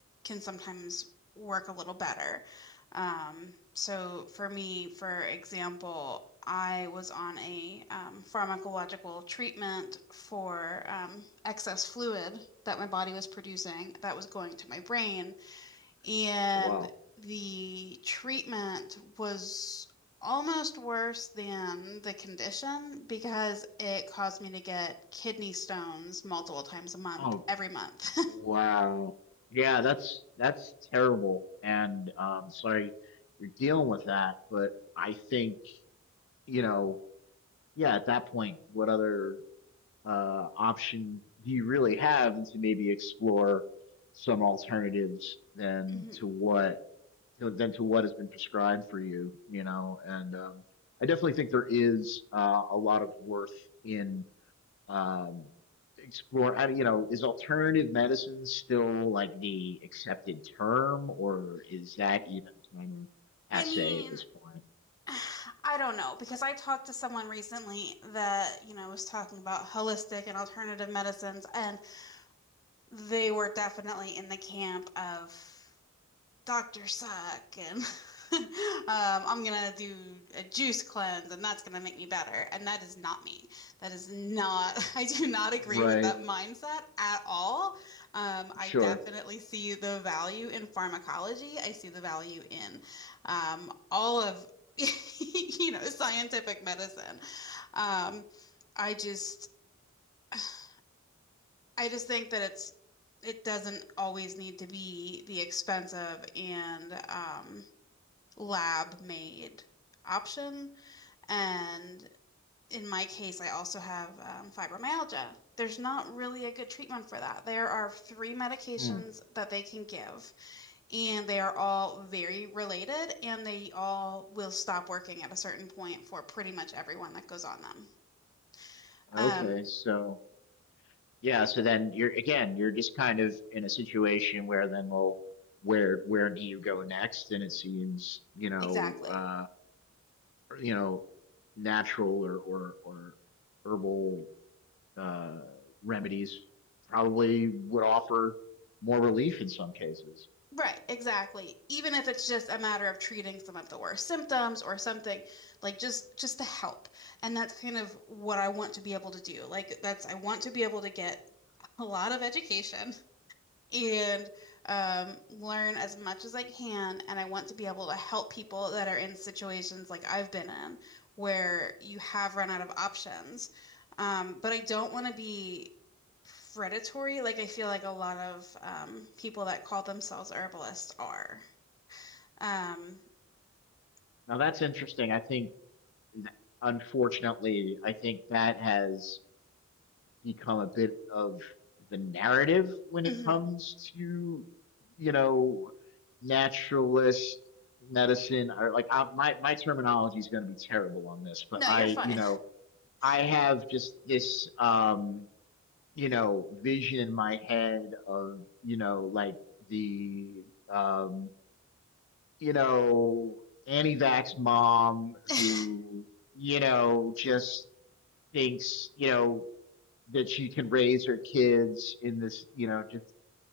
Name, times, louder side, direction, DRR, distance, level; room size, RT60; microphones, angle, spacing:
voice 1, 0.2-1.1 1.4-6.2 6.5-16.9 17.2-19.9 20.2-28.4 45.9-46.2 63.5-64.2 65.1-72.2 72.9-75.7 76.5-94.5 94.8-98.5 98.8-99.4 100.3-100.8 101.8-102.7 103.2-107.7 108.4-109.6 110.0-112.1 112.7-127.9 128.5-129.5 138.6-139.2 150.5-161.2 161.8-163.0 163.7-175.6 176.2-181.5 181.9-183.0 193.0-193.4 201.5-202.4 203.0-203.2 215.3-215.7, left 3 dB, 20° left, 10 dB, 0.6 m, -36 dB
voice 2, 16.5-16.9 27.2-27.4 28.5-29.1 29.5-32.9 33.4-34.7 35.0-35.7 36.5-37.0 37.8-39.4 40.0-41.2 41.5-43.6 44.2-46.8 47.4-50.6 51.0-53.5 53.8-54.2 54.9-55.5 56.0-62.4 62.7-63.1 63.5-64.6 85.7-86.1 88.6-89.0 118.8-119.0 129.1-130.2 131.2-135.2 135.6-139.5 140.5-141.0 141.6-143.1 143.6-144.2 145.0-146.4 146.9-148.3 148.8-150.3 184.3-185.5 186.1-186.3 186.6-189.2 190.2-191.5 191.9-194.4 195.0-195.7 196.2-197.4 197.8-202.4 203.0-205.3 206.0-209.4 209.7-211.3 212.4-213.4 213.7-216.0 216.4-217.6 218.3-219.4 220.1-223.0, left 6 dB, 65° left, 14 dB, 0.4 m, -30 dB
10.5 x 10.5 x 2.9 m, 0.73 s
head